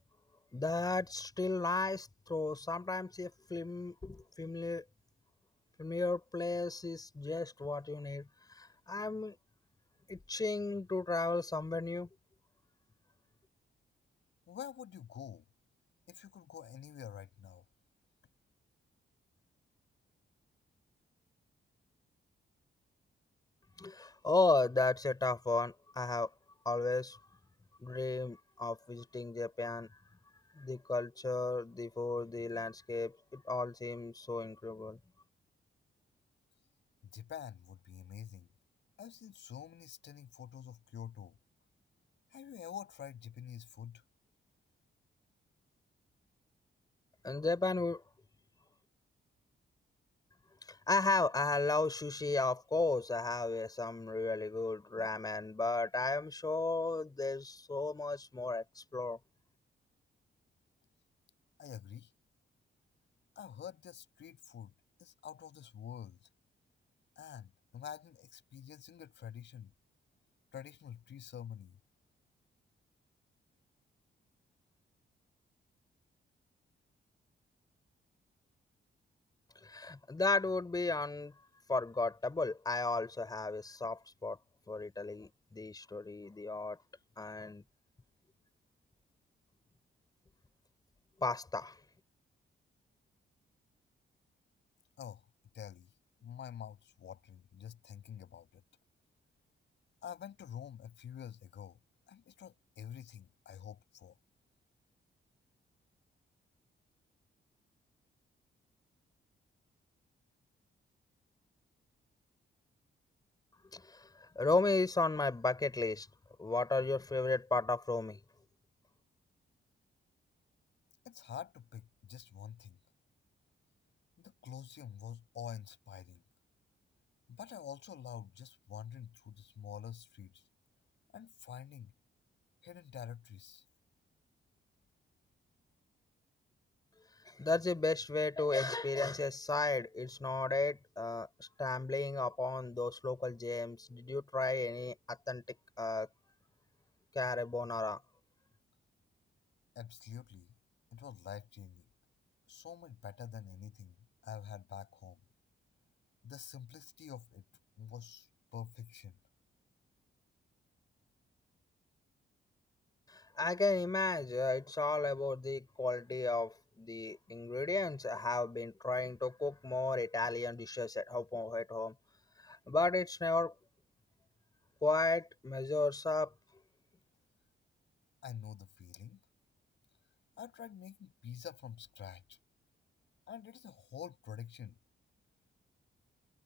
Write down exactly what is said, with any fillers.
That's still nice, though sometimes a film familiar familiar place is just what you need. I'm itching to travel somewhere new. Where would you go if you could go anywhere right now? Oh, that's a tough one. I have always dreamed of visiting Japan. The culture, the food, the landscapes, it all seems so incredible. Japan would be amazing. I've seen so many stunning photos of Kyoto. Have you ever tried Japanese food? And Japan, would- I have, I love sushi, of course. I have uh, some really good ramen, but I am sure there's so much more explore. I agree. I've heard their street food is out of this world. And imagine experiencing a tradition, traditional tea ceremony. That would be unforgettable. I also have a soft spot for Italy, the story, the art, and pasta. Oh, Italy. My mouth's watering just thinking about it. I went to Rome a few years ago and it was everything I hoped for. Rome is on my bucket list. What are your favorite part of Rome? It's hard to pick just one thing. The Colosseum was awe inspiring, but I also loved just wandering through the smaller streets and finding hidden territories. That's the best way to experience a side. It's not it uh, stumbling upon those local gems. Did you try any authentic uh, carbonara? Absolutely, it was life changing. So much better than anything I've had back home. The simplicity of it was perfection. I can imagine it's all about the quality of the ingredients. I have been trying to cook more Italian dishes at home, at home, but it's never quite measures up. I know the feeling. I tried making pizza from scratch, and it is a whole production.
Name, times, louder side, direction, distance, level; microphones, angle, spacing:
voice 1, 0.5-4.8 5.8-8.3 8.5-9.4 10.1-12.1 23.8-26.3 26.6-27.2 27.8-29.9 30.5-35.0 47.2-48.0 50.7-59.2 79.6-81.3 81.7-84.4 84.7-86.8 87.2-87.6 91.2-91.8 113.7-114.1 114.3-116.1 116.4-118.2 137.3-145.4 145.8-146.1 147.1-148.0 163.1-171.9 172.4-173.5 174.8-176.3, left 3 dB, 20° left, 6.2 m, -34 dB
voice 2, 14.5-15.5 16.1-17.7 37.1-38.5 39.0-41.4 42.3-44.0 61.6-62.1 63.4-64.7 65.0-66.3 67.2-69.7 70.5-71.8 95.0-95.2 95.5-95.9 96.2-98.6 100.0-101.8 102.1-104.2 121.1-122.8 124.2-126.2 127.3-130.4 131.1-131.9 132.6-133.6 149.8-150.5 150.9-151.9 152.5-154.0 154.2-155.2 156.2-157.5 157.8-159.2 178.2-179.2 180.4-182.4 183.3-184.8, left 9 dB, 70° left, 6.9 m, -48 dB
wide cardioid pair, 160°, 19 cm